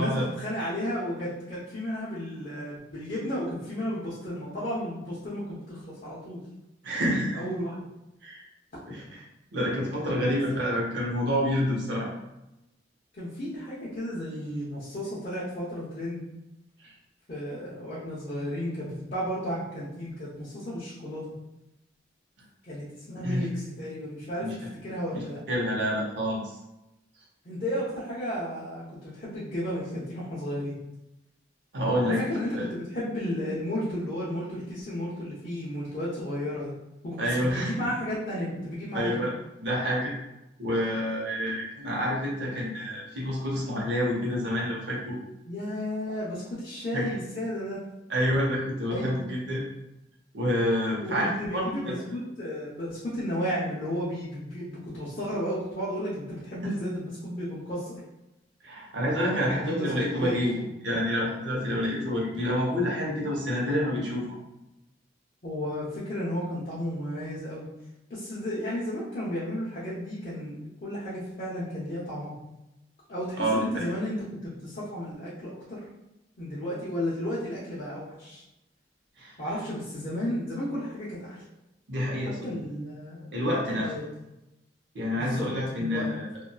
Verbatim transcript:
لسه بتخانق عليها، وكانت كانت في منها بالجبنه وكان في منها بالبسطرمه. طبعا البسطرمه كانت بتخلص على طول اول واحده. لا كانت فترة غريبة فعلا، كان الموضوع ويرد بصراحة. كان في حاجه كده زي مصاصه طلعت فتره ترند في واحنا صغيرين، كانت بتتباع برضه على الكانتين، كانت مصاصه بالشوكولاته، كانت اسمها ميليكس تقريبا، مش عارف مش تفتكرها ولا مش لا. فاكرها، لا لا خالص. انت ايه اكتر حاجه كنت بتحب تجيبها من الكانتين واحنا صغيرين؟ هقول انا فاكر ان لك. انت كنت بتحب ال- المولتو، اللي هو المولتو، الكيس المولتو اللي فيه مولتوات صغيره ده، وك- بس ايوه. كنت بتجيب معاه حاجات تانية، كنت بتجيب معاه ايه؟ ايوه ده حاجة. وكان عارف انت كان في بسكوت اسمه اهلاوي كده زمان لو فاكره. يا بسكوت الشاي فاكر. الساده ده. ايوه ده كنت بحبه ايوه. جدا. وعارف وكنت بتجيب برضه كان. البسكوت، آه، بسكوت النواعم اللي هو بي بي بي كنت بستغرب قوي، كنت بقعد اقول لك انت بتحبه ازاي، ده البسكوت بيبقى مكسر. انا عايز اقول لك انا لحد دلوقتي لو لقيته بسكويت. بجيبه، يعني لو لحد دلوقتي لو لقيته بجيبه. بيبقى موجود احيانا كده بس نادرا ما بتشوفه. هو الفكرة ان هو كان طعمه مميز قوي، بس ز- يعني زمان كانوا بيعملوا الحاجات دي، كان كل حاجة فعلا كان ليها طعمها. او تحس ان اه انت حقيقي. زمان انت كنت بتستطعم الاكل اكتر من دلوقتي، ولا دلوقتي الاكل بقى اوحش؟ معرفش، بس زمان زمان كل حاجة كانت احلى. دي حقيقة حتى صح. ال- الوقت حتى نفسه. ال- يعني عايز اقول بالظبط لك ان الوقت.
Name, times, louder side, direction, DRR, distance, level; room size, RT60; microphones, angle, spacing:
voice 1, 0.0-6.4 7.3-7.9 13.1-16.2 17.3-21.3 22.7-24.5 24.8-25.4 27.4-30.8 32.0-36.7 37.0-39.2 45.5-47.8 48.9-49.4 51.0-51.1 51.4-58.0 59.4-59.9 60.2-60.4 65.4-67.7 68.1-72.3 73.1-74.2 74.4-75.8 76.4-78.4 79.4-81.4 82.4-83.3 83.8-84.0 85.1-85.5 85.8-86.1, equal, 45° left, -9 dB, 0.6 m, -33 dB
voice 2, 6.8-7.4 8.2-8.4 8.9-9.2 9.5-12.1 16.8-16.9 23.2-23.4 24.4-24.5 25.1-26.6 31.7-32.2 32.5-32.7 37.2-37.7 38.9-39.3 39.6-40.1 40.6-45.2 46.9-47.0 48.1-49.6 50.3-51.9 58.6-64.2 73.4-73.8 79.2-79.3 81.9-82.5 83.3-83.9 84.9-86.2, equal, 70° right, -3 dB, 0.7 m, -28 dB
2.7 x 2.2 x 2.3 m, 0.91 s
head